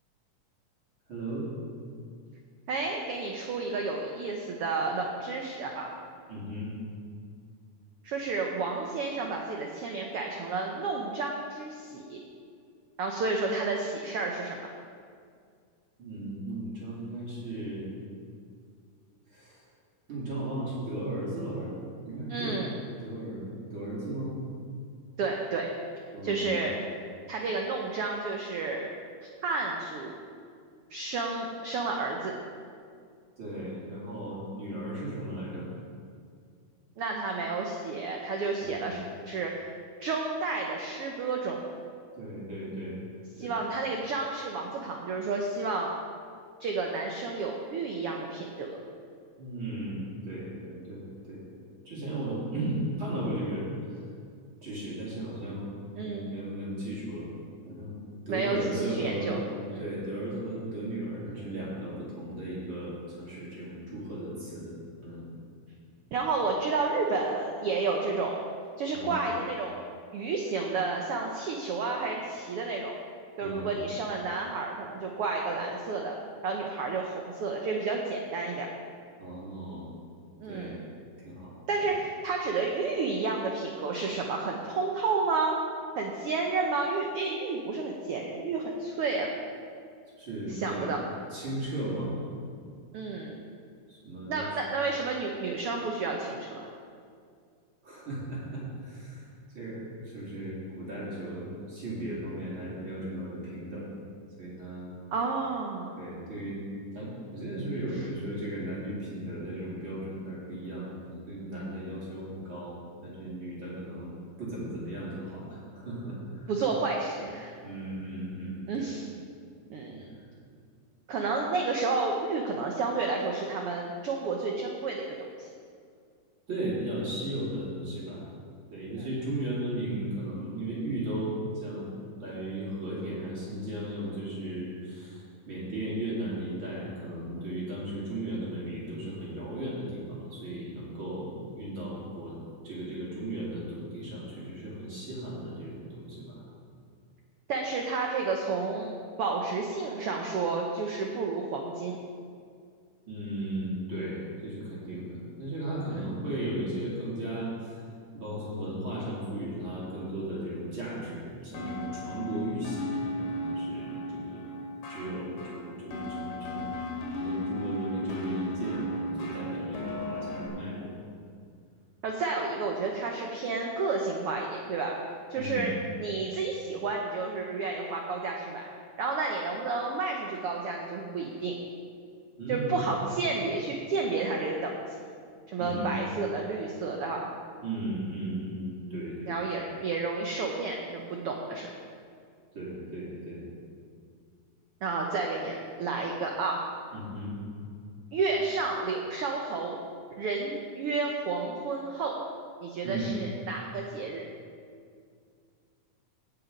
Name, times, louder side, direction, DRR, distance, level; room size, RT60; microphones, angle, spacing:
voice 1, 1.1-1.5 6.3-6.7 16.0-17.8 19.3-19.6 20.1-21.7 22.0-22.6 23.0-24.3 26.1-26.6 33.4-35.7 38.6-39.0 42.2-43.0 43.4-43.5 49.4-51.4 51.8-54.0 54.6-55.6 56.0-57.3 57.6-58.0 58.3-59.4 59.7-65.3 68.9-69.2 73.4-73.8 79.2-79.9 80.5-80.8 81.2-81.5 90.2-90.9 91.3-92.1 93.9-94.5 97.8-99.3 99.5-103.9 104.4-104.9 106.0-106.6 106.9-112.8 113.0-114.1 114.4-116.5 117.6-119.0 119.9-120.0 126.5-128.3 128.7-142.4 142.6-146.4 153.1-164.4 164.9-166.7 167.1-171.0 175.3-175.7 182.4-182.9 185.6-186.0 187.6-189.5 192.5-193.4 196.9-197.4 202.8-203.1, right 1 dB, 40° right, -7 dB, 3.3 m, -36 dB
voice 2, 2.7-5.9 8.0-12.2 13.0-14.6 22.3-22.7 25.2-25.7 26.2-26.8 27.3-28.9 29.4-30.1 30.9-32.3 37.0-39.7 40.0-41.6 43.4-45.9 46.6-48.8 56.0-56.3 58.3-59.4 59.7-59.9 66.1-68.4 68.8-69.8 70.1-72.9 73.4-76.2 76.4-78.7 80.4-80.7 81.7-85.6 86.0-89.3 90.5-91.0 92.9-93.4 94.3-96.7 105.1-105.9 116.5-117.6 118.7-119.1 119.7-120.0 121.1-125.5 129.0-129.1 147.5-148.9 149.2-152.0 172.0-175.0 175.3-175.7 176.0-178.7 179.0-181.6 182.5-185.0 185.5-187.3 189.3-191.7 194.8-196.6 198.1-199.8 200.2-202.2 202.6-204.2, right 4 dB, 85° right, 1 dB, 1.3 m, -31 dB
sound 1, 161.5-170.5, left 1 dB, 90° left, 3.8 m, -35 dB
17.5 x 6.0 x 5.1 m, 2.2 s
omnidirectional pair, 3.7 m